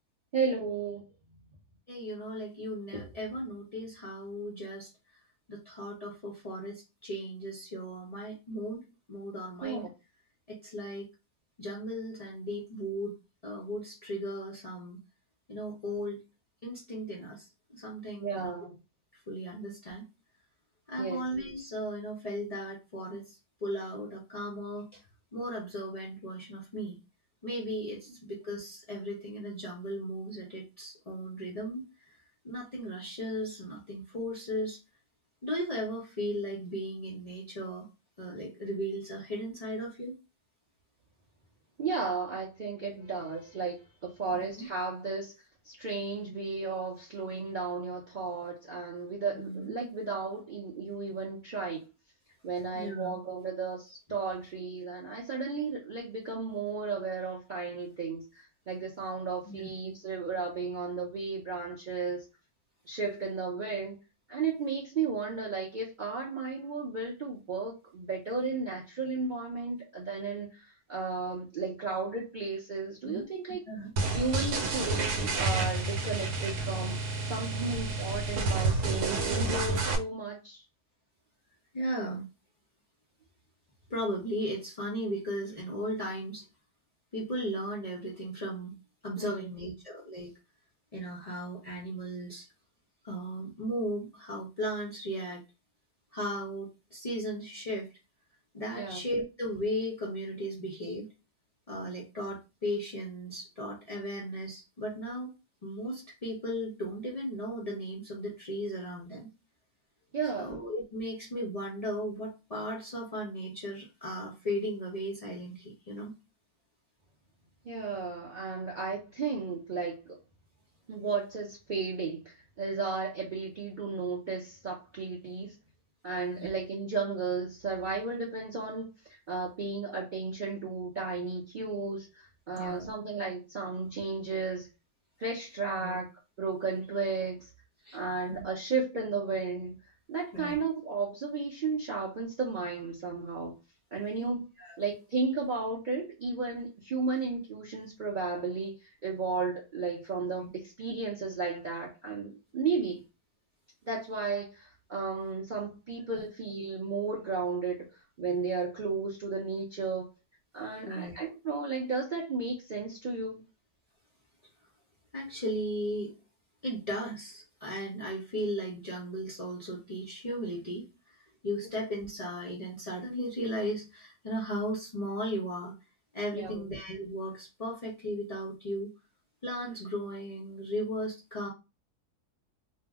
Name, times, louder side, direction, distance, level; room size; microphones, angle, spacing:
voice 1, 0.3-1.0 9.6-9.9 18.2-18.8 21.0-21.2 41.8-45.3 45.6-51.9 52.4-62.2 62.9-64.0 64.3-70.6 70.9-73.6 74.1-77.0 77.3-80.6 89.2-89.5 98.7-99.0 110.1-110.6 117.6-120.2 120.9-125.5 126.0-134.7 135.2-136.1 136.4-137.4 137.9-139.7 140.1-143.6 143.9-144.4 144.8-148.7 149.0-153.0 153.9-157.9 158.2-160.1 160.5-163.4 176.3-176.6, right 4 dB, 70° right, 0.4 m, -34 dB
voice 2, 1.9-4.9 5.5-8.8 9.1-9.8 10.5-11.1 11.6-13.1 13.4-15.0 15.5-16.2 16.6-18.5 19.3-20.0 20.9-25.0 25.3-27.0 27.4-31.8 32.4-34.8 35.4-37.9 38.2-40.2 44.3-44.7 49.3-49.8 52.6-53.2 59.4-59.7 73.0-73.2 73.7-73.9 81.7-82.3 83.9-86.5 87.1-88.7 89.0-90.3 90.9-92.5 93.0-95.4 96.1-97.9 98.5-101.1 101.7-105.3 105.6-109.3 110.4-116.2 126.4-126.5 132.5-132.9 135.8-136.0 137.8-138.0 138.3-138.4 140.3-140.6 144.6-144.8 156.1-156.3 160.8-161.3 165.1-166.2 166.6-171.2 171.4-175.7 176.1-178.9 179.4-181.5, equal, 65° left, 0.3 m, -36 dB
sound 1, 74.0-80.0, right 3 dB, 85° right, 1.2 m, -30 dB
2.7 x 2.0 x 3.4 m
omnidirectional pair, 1.7 m